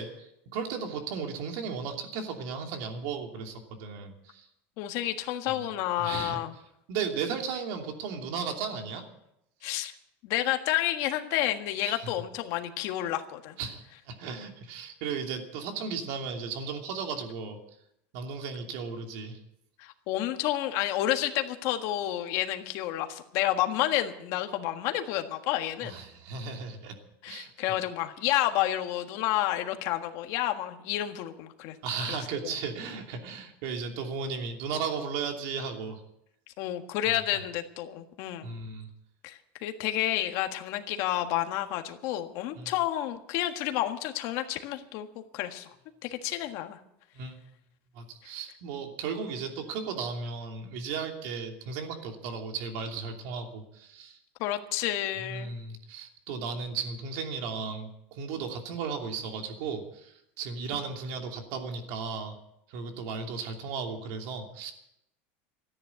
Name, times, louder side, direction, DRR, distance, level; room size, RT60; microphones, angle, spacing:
voice 1, 0.0-4.5 6.0-6.4 6.9-9.0 11.8-12.1 13.6-17.6 18.1-19.4 25.8-27.0 27.3-27.7 31.8-36.0 37.1-37.2 38.4-38.9 42.6-42.7 47.2-47.4 47.9-54.2 55.2-62.4 62.7-64.7, right 5 dB, 65° right, 3 dB, 2.9 m, -35 dB
voice 2, 4.8-6.5 9.6-9.9 10.2-13.6 19.8-25.9 27.2-31.7 32.1-32.2 32.4-32.5 36.6-38.5 39.2-45.1 45.3-45.7 46.0-46.8 54.4-55.6, left 13 dB, 60° left, 6 dB, 1.5 m, -30 dB
13.5 x 10.0 x 9.3 m, 0.79 s
supercardioid pair, 145°, 6 cm